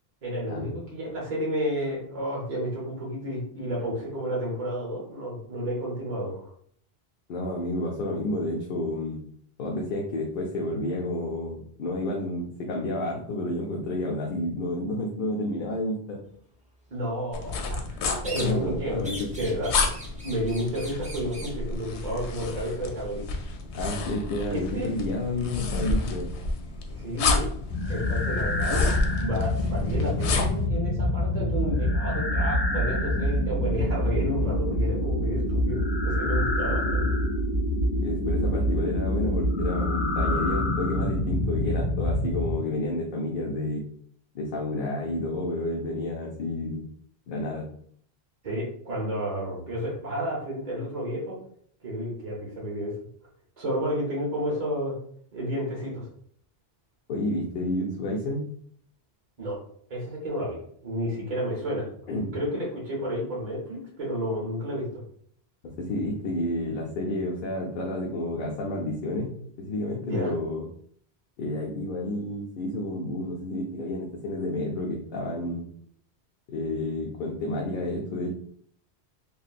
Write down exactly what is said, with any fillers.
En el único que ya la serie me, oh, ya me chocó un poquito y, y la pausé como en la temporada dos, no, no la he continuado. No, a mí me pasó lo mismo, de hecho, mm, todos decían que después se volvía como, no, igual se cambiaba harto, pero yo encontré que aún así no, no, me no me terminaba de gustar. No, es un que a mí que de verdad me dio mucha risa con un que se me ocupaba como la cabeza de cabrón. Ah, sí, que era muy Este, pillado a mí, sí, entonces la verdad, va, valía la pena en esa parte donde, ah, detrás, con esto sí, te ponías a reír un rato porque era como medio estúpido, entonces me gustaba bastante. es por esa parte igual era buena porque era, añadía un toque más distinto y que eran todos así como que venían de familias de, de samurái y todo, pero él venía así de la nada. Sí, cuando rompió su espada frente al otro viejo, qué, qué risa me dio eso. Solo para que tengan como esos eh, dientecitos. Oye, ¿viste Jujutsu Kaisen? No, esa sí que no la vi, ni siquiera me suena. Creo que la escuché por ahí por Netflix, pero no, nunca la he visto. No sé si viste que la serie, o sea, trata de como cazar maldiciones específicamente, ¿Ya? pero eh, aquí igual se hizo como un boom, no sé si viste que había estaciones de metro que estaban eh, con temática de esto, de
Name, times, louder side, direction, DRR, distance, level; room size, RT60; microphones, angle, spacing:
voice 1, 0.2-6.5 16.9-18.0 18.2-19.7 20.2-23.2 24.5-24.9 26.9-27.4 27.9-28.8 29.1-37.1 48.4-51.4 51.8-52.9 53.6-54.9 55.3-56.0 59.4-59.6 59.9-61.9 62.3-65.0 70.0-70.3, equal, 45° right, -5 dB, 1.0 m, -31 dB
voice 2, 7.3-9.2 9.6-16.2 18.4-19.5 23.7-26.3 38.0-43.8 44.3-46.8 47.3-47.7 57.1-58.4 62.1-62.3 65.8-69.3 69.6-70.7 71.4-75.7 76.5-78.3, left 1 dB, 60° left, -2 dB, 0.7 m, -30 dB
sound 1, 17.3-30.7, left 3 dB, 90° left, 0.8 m, -31 dB
sound 2, 18.2-18.8 19.0-21.6, right 1 dB, 10° right, 0.4 m, -40 dB
sound 3, 27.7-42.6, left 1 dB, 35° left, 1.3 m, -26 dB
3.1 x 2.8 x 2.4 m, 0.62 s
omnidirectional pair, 1.1 m